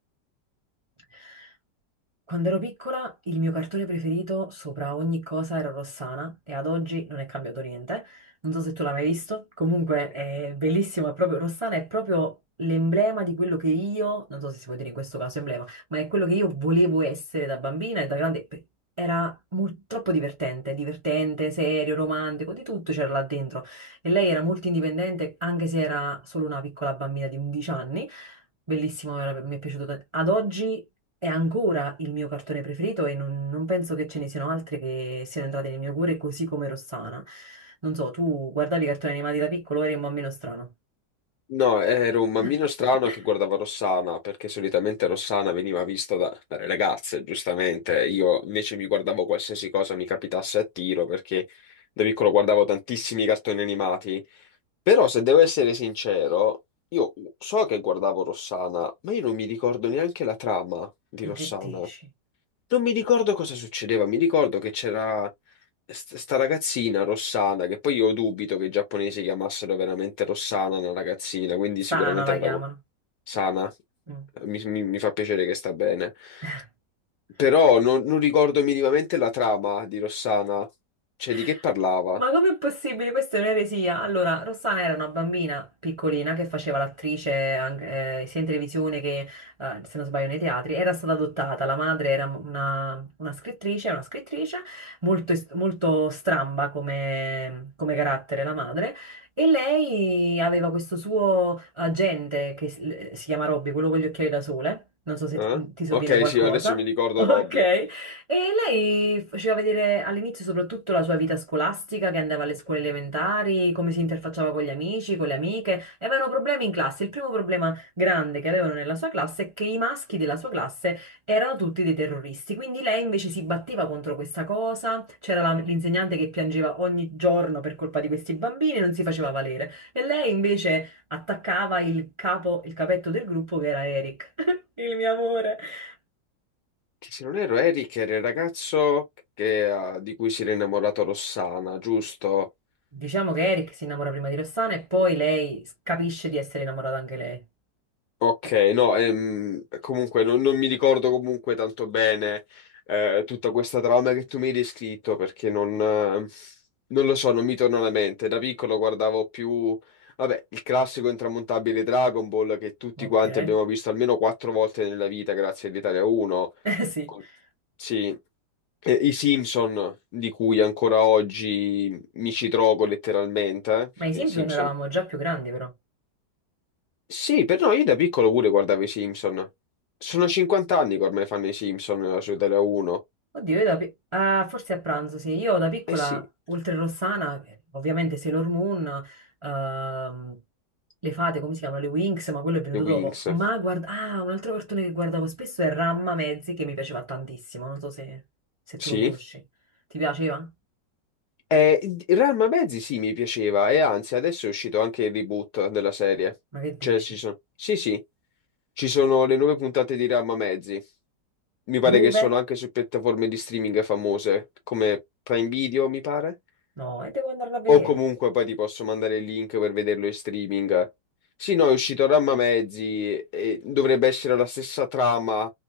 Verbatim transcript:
Quando ero piccola il mio cartone preferito sopra ogni cosa era Rossana e ad oggi non è cambiato niente. Non so se tu l'hai mai visto, comunque è bellissimo, è proprio Rossana è proprio l'emblema di quello che io, non so se si può dire in questo caso emblema, ma è quello che io volevo essere da bambina e da grande. Pe- Era mol- troppo divertente, divertente, serio, romantico, di tutto c'era là dentro. E lei era molto indipendente, anche se era solo una piccola bambina di undici anni. Bellissimo, era- mi è piaciuto. tant- Ad oggi è ancora il mio cartone preferito e non, non penso che ce ne siano altri che siano entrati nel mio cuore così come Rossana. Non so, tu guardavi i cartoni animati da piccolo o eri un bambino strano? No, ero un bambino strano che guardava Rossana, perché solitamente Rossana veniva vista da- dalle ragazze, giustamente. Io invece mi guardavo qualsiasi cosa mi capitasse a tiro, perché da piccolo guardavo tantissimi cartoni animati. Però, se devo essere sincero, io so che guardavo Rossana, ma io non mi ricordo neanche la trama di Ma che Rossana. dici? Non mi ricordo cosa succedeva, mi ricordo che c'era st- sta ragazzina Rossana, che poi io dubito che i giapponesi chiamassero veramente Rossana una ragazzina, quindi Sana sicuramente la avrà chiamano. Sana. Mm. Mi, mi- mi fa piacere che sta bene. Però non, non ricordo minimamente la trama di Rossana, cioè di che parlava. Ma com'è possibile? Questa è un'eresia. Allora, Rossana era una bambina piccolina che faceva l'attrice anche, eh, sia in televisione che, eh, se non sbaglio, nei teatri. Era stata adottata. La madre era una, una scrittrice, una scrittrice molto, est- molto stramba come, come carattere, la madre. E lei aveva questo suo agente che si si chiama Robby, quello con gli occhiali da sole. Non so se Eh? ti, ti sovviene Ok, sì, adesso mi qualcosa. ricordo Ok, Robby. e lei faceva vedere all'inizio soprattutto la sua vita scolastica, che andava alle scuole elementari, come si interfacciava con gli amici, con le amiche, e avevano problemi in classe. Il primo problema grande che avevano nella sua classe è che i maschi della sua classe erano tutti dei terroristi, quindi lei invece si batteva contro questa cosa, c'era la- l'insegnante che piangeva ogni giorno per colpa di questi bambini e non si faceva valere, e lei invece attaccava il capo, il capetto del gruppo che era Eric, il mio amore. Che se non erro, Eric era il ragazzo che, ah, di cui si era innamorato Rossana, giusto? Diciamo che Eric si innamora prima di Rossana e poi lei capisce di essere innamorata anche lei. Ok, no, ehm, comunque non, non mi ricordo comunque tanto bene eh, tutta questa trama che tu mi hai descritto perché non, eh, non lo so, non mi torna alla mente. Da piccolo guardavo più, vabbè, il classico intramontabile Dragon Ball che tutti Ok, quanti abbiamo visto almeno quattro volte nella vita grazie all'Italia uno. eh sì. Con- Sì, e i Simpson di cui ancora oggi mi ci trovo letteralmente, eh, Ma i perché i Simpson Simpson... eravamo già più grandi però. Sì, però io da piccolo pure guardavo i Simpson. Sono cinquanta anni che ormai fanno i Simpson su Italia uno. Oddio, io da pi- ah, forse a pranzo, sì. Io da Eh sì, piccola, oltre Rossana, eh, ovviamente Sailor Moon, ehm, le fate, come si chiamano? Le Winx, ma quello è The venuto dopo. Wings. Ma guarda, ah, un altro cartone che guardavo spesso è Ramma Mezzi, che mi piaceva tantissimo. Non so se, se tu lo Sì. conosci. Ti piaceva? Eh, il Ranma Mezzi sì, mi piaceva e anzi adesso è uscito anche il reboot della serie. Ma che Cioè, ci dici? sono... Sì, sì, ci sono le nuove puntate di Ranma Mezzi. Mi pare che Dove? sono anche su piattaforme di streaming famose, come Prime Video, mi pare. No, e devo andarla a O vedere. comunque poi ti posso mandare il link per vederlo in streaming. Sì, no, è uscito Ramma Mezzi e dovrebbe essere la stessa trama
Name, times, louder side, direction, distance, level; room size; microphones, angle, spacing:
voice 1, 1.1-1.5 2.3-18.6 19.0-28.4 28.7-30.8 31.2-40.7 42.4-42.5 43.1-43.2 61.2-62.0 71.9-72.7 74.1-74.3 76.4-76.6 81.3-81.5 82.2-106.8 107.2-135.9 142.9-147.4 163.0-163.5 166.6-167.3 174.0-175.7 183.3-187.4 187.7-190.4 191.0-198.2 198.7-199.3 199.9-200.5 206.5-207.1 211.9-212.3 216.8-217.9, right 1 dB, 45° right, 0.3 m, -27 dB
voice 2, 41.5-51.4 52.0-54.2 54.9-56.6 56.9-61.9 62.7-65.3 65.9-72.6 73.3-73.7 74.4-76.6 77.4-80.7 81.2-82.2 105.3-105.6 105.9-107.6 137.0-139.0 139.4-142.5 148.2-156.5 156.9-159.8 160.2-166.5 167.8-168.2 168.8-173.9 174.1-174.7 177.1-179.5 180.0-183.0 185.9-186.2 192.7-193.3 198.8-199.2 201.5-206.3 206.8-207.3 207.6-208.0 208.8-210.8 211.7-215.0 215.3-216.3 217.7-220.9 221.4-225.5, left 7 dB, 75° left, 1.1 m, -24 dB
3.7 x 2.4 x 2.6 m
omnidirectional pair, 1.9 m